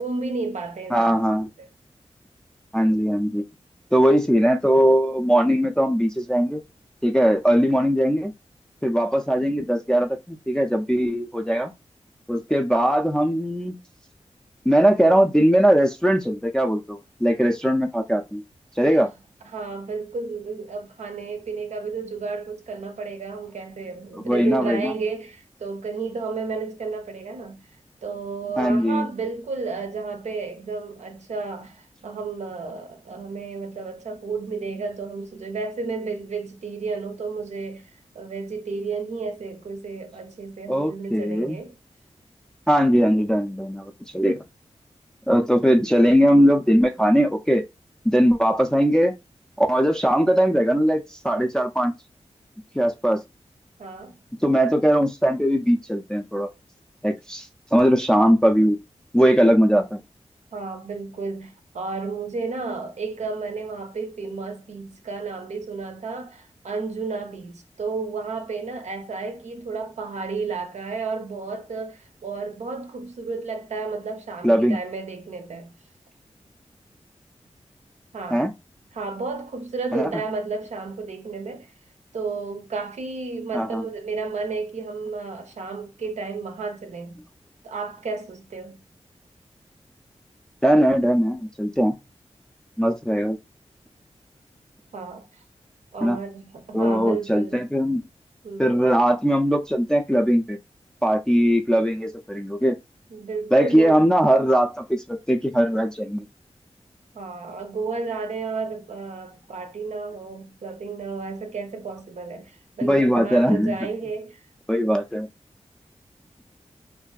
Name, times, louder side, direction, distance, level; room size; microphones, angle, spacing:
voice 1, 0.0-1.2 1.6-1.7 18.8-19.1 19.5-27.6 28.0-41.7 53.8-54.2 60.5-75.8 78.1-78.4 78.9-81.7 82.1-87.2 87.6-88.8 94.9-95.4 95.9-97.6 98.4-98.7 103.1-104.1 107.1-114.4, right 4 dB, 80° right, 0.6 m, -32 dB
voice 2, 0.9-1.5 2.7-3.4 3.9-6.6 7.0-8.3 8.8-11.7 12.3-13.8 14.7-18.4 18.8-19.1 24.1-24.9 28.6-29.1 40.7-41.6 42.7-44.4 45.3-47.6 48.1-49.1 49.6-51.9 52.7-53.2 54.4-56.5 57.0-58.8 59.1-60.0 74.4-74.8 78.3-78.5 79.9-80.1 83.5-83.8 90.6-91.9 92.8-93.4 96.0-96.2 96.7-98.0 98.6-100.6 101.0-102.8 103.5-106.3 112.8-113.7 114.7-115.3, equal, 5° left, 0.3 m, -20 dB
2.6 x 2.3 x 2.3 m
cardioid pair, 55°, 12 cm